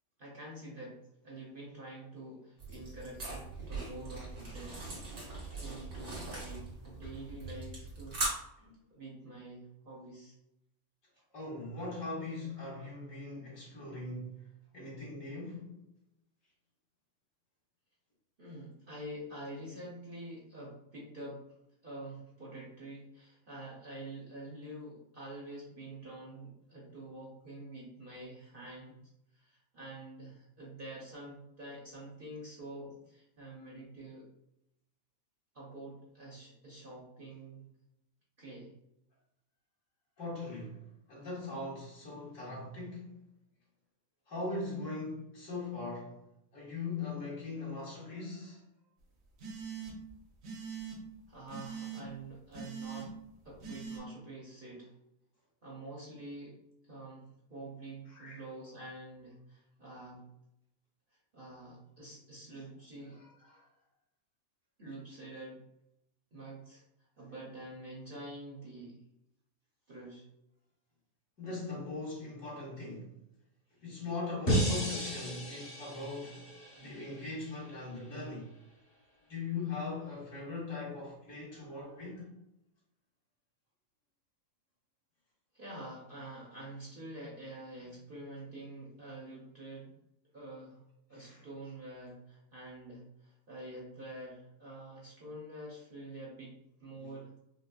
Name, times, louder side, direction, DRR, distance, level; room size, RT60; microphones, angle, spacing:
voice 1, 0.2-1.0 1.2-8.2 8.9-10.4 18.4-21.4 21.8-29.0 29.3-34.3 35.5-37.7 38.4-38.7 51.3-53.1 53.4-54.9 55.6-56.6 56.8-60.3 61.3-63.2 64.8-65.6 66.3-66.8 67.2-69.0 69.9-70.3 85.5-90.0 90.3-90.8 91.1-97.3, right 1 dB, 50° right, -5 dB, 0.8 m, -47 dB
sound 1, 2.6-8.3, right 2 dB, 90° right, 2.0 m, -40 dB
voice 2, 11.3-14.4 14.7-15.7 40.2-40.8 41.1-43.2 44.3-46.2 46.5-48.6 58.1-58.4 63.1-63.6 67.2-67.4 71.4-73.1 73.8-76.4 76.8-78.5 79.3-82.3 91.1-91.4 97.0-97.1, left 3 dB, 60° left, -7 dB, 1.9 m, -40 dB
sound 2, 49.4-50.1 50.4-51.0 51.5-52.0 52.5-53.1 53.6-54.0, right 6 dB, 70° right, 1.1 m, -42 dB
sound 3, 74.5-77.6, right 1 dB, 40° left, 0.8 m, -34 dB
4.9 x 2.1 x 2.3 m, 0.83 s
omnidirectional pair, 1.5 m